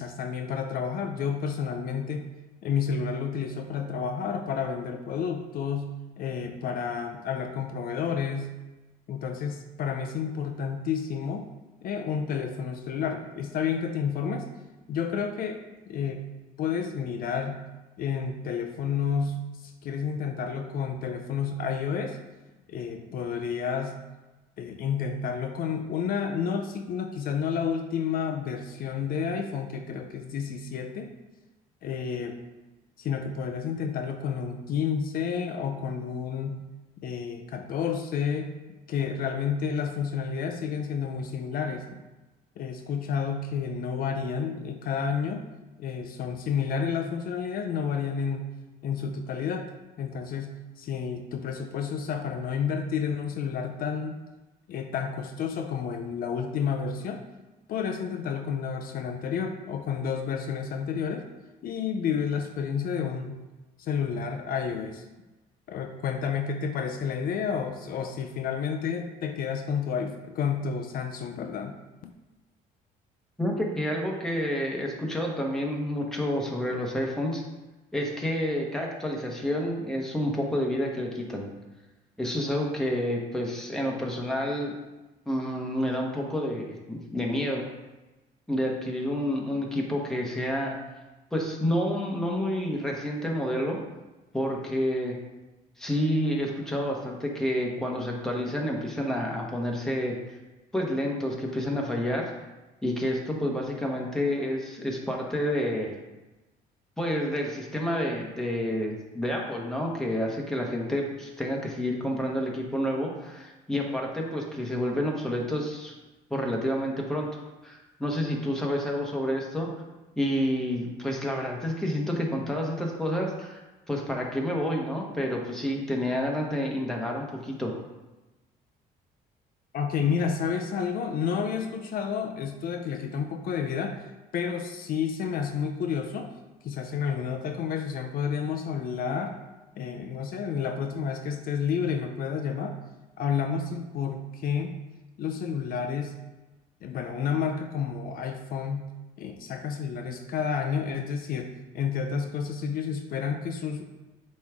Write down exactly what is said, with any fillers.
pues, también para trabajar. Yo personalmente en mi celular lo utilizo para trabajar, para vender productos, eh, para hablar con proveedores. Entonces, para mí es importantísimo eh, un teléfono celular. Está bien que te informes. Yo creo que eh, puedes mirar en teléfonos, si quieres intentarlo con teléfonos iOS, eh, podrías eh, intentarlo con una, no, no, quizás no la última versión de iPhone, que creo que es diecisiete, eh, sino que podrías intentarlo con un quince o con un eh, catorce, que realmente las funcionalidades siguen siendo muy similares. He escuchado que no varían eh, cada año, eh, son similares las funcionalidades, no varían en, en su totalidad. Entonces, si tu presupuesto está para no invertir en un celular tan, eh, tan costoso como en la última versión, podrías intentarlo con una versión anterior o con dos versiones anteriores y vives la experiencia de un celular iOS. Cuéntame qué te parece la idea, o, o si finalmente te quedas con tu iPhone, con tu Samsung, ¿verdad? Fíjate que algo que he escuchado también mucho sobre los iPhones es que cada actualización es un poco de vida que le quitan. Eso es algo que, pues, en lo personal, mm, me da un poco de, de miedo de adquirir un, un equipo que sea, pues, no, no muy reciente el modelo, porque sí he escuchado bastante que cuando se actualizan empiezan a, a ponerse, pues, lentos, que empiezan a fallar, y que esto, pues, básicamente es, es parte de, pues, del sistema de, de, de Apple, ¿no? Que hace que la gente, pues, tenga que seguir comprando el equipo nuevo, y aparte, pues, que se vuelven obsoletos por relativamente pronto. No sé si tú sabes algo sobre esto, y pues la verdad es que siento que con todas estas cosas, pues, ¿para qué me voy, no? Pero pues sí, tenía ganas de indagar un poquito. Ok, mira, ¿sabes algo? No había escuchado esto de que le quita un poco de vida, pero sí se me hace muy curioso. Quizás en alguna otra conversación podríamos hablar, eh, no sé, la próxima vez que estés libre y me puedas llamar, hablamos de por qué los celulares, eh, bueno, una marca como iPhone eh, saca celulares cada año, es decir, entre otras cosas, ellos esperan que sus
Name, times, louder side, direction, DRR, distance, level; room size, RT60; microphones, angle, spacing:
voice 1, 0.0-2.2 2.6-5.9 6.2-8.5 9.1-11.5 11.8-14.5 14.9-16.2 16.6-17.6 18.0-22.2 22.7-24.0 24.6-31.1 31.8-32.4 33.0-36.6 37.0-38.5 38.9-41.9 42.6-45.5 45.8-48.4 48.8-49.7 50.0-54.2 54.7-57.3 57.7-61.2 61.6-63.4 63.8-65.0 65.7-71.7 129.7-136.3 136.6-139.3 139.8-142.8 143.2-144.7 145.2-146.1 146.8-148.9 149.2-153.9, left 6 dB, 60° left, 4 dB, 0.6 m, -30 dB
voice 2, 73.4-77.4 77.9-81.5 82.2-84.7 85.3-87.6 88.5-90.8 91.3-93.8 94.3-95.1 95.8-100.2 100.7-102.3 102.8-105.9 107.0-115.9 116.3-119.7 120.2-123.6 123.9-127.8, equal, 5° left, -1 dB, 1.2 m, -29 dB
8.3 x 3.2 x 3.6 m, 1.1 s
cardioid pair, 110°, 17 cm